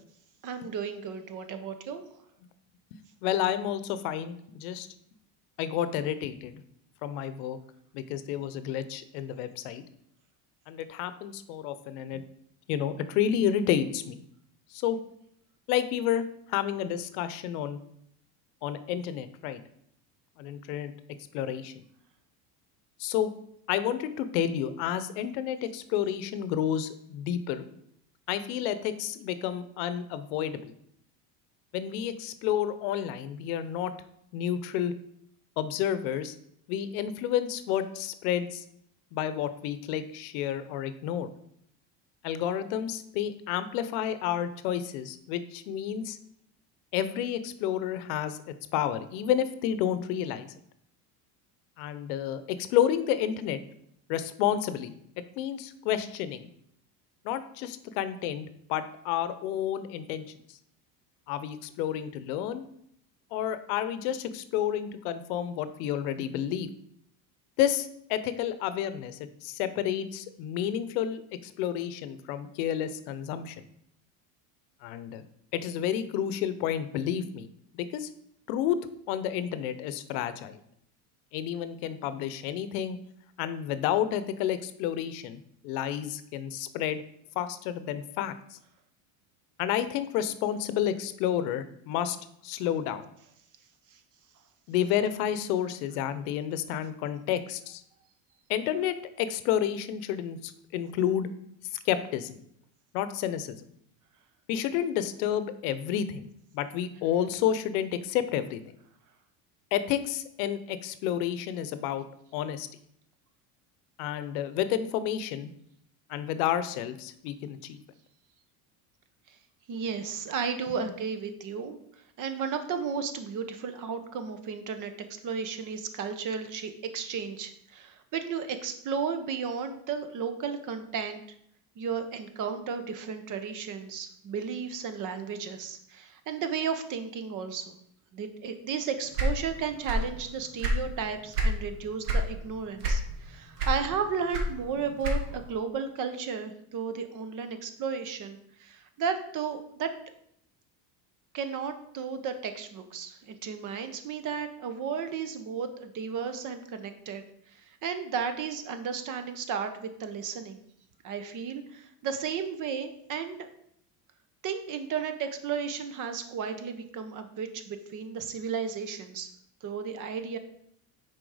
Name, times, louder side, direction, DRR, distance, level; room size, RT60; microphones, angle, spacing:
voice 1, 0.4-2.1 119.7-121.8 122.2-124.9 125.2-131.2 131.8-137.7 138.1-149.9 151.3-157.2 157.8-160.6 161.0-163.5 164.4-169.3 169.6-170.4, right 6 dB, 45° right, 9 dB, 0.8 m, -34 dB
voice 2, 3.2-4.9 5.6-6.6 7.0-7.6 7.9-9.8 10.7-12.3 12.7-14.2 14.7-15.0 15.7-17.8 18.6-19.6 20.4-20.9 21.3-21.8 23.0-23.3 23.7-27.7 28.3-30.7 31.7-33.9 34.3-34.9 35.6-36.3 36.7-38.6 39.1-41.3 42.2-46.2 46.9-48.4 48.7-50.5 51.8-53.6 54.1-54.9 55.4-56.5 57.2-60.2 61.3-62.6 63.3-66.7 67.6-73.6 74.8-75.3 75.5-77.5 77.7-78.1 78.5-78.8 79.1-80.6 81.3-83.0 83.4-87.0 87.4-88.6 89.6-92.2 92.4-93.0 94.7-97.8 98.5-101.3 101.8-102.4 102.9-103.6 104.5-106.3 106.5-108.6 109.7-112.0 112.3-112.7 114.0-115.5 116.1-117.8, left 10 dB, 75° left, 12 dB, 0.8 m, -30 dB
sound 1, 139.1-140.2 140.4-141.6 142.0-142.3 142.8-143.2 143.6-145.5, right 1 dB, 80° right, 1.4 m, -27 dB
6.2 x 4.4 x 4.8 m, 0.71 s
supercardioid pair, 125°, 45 cm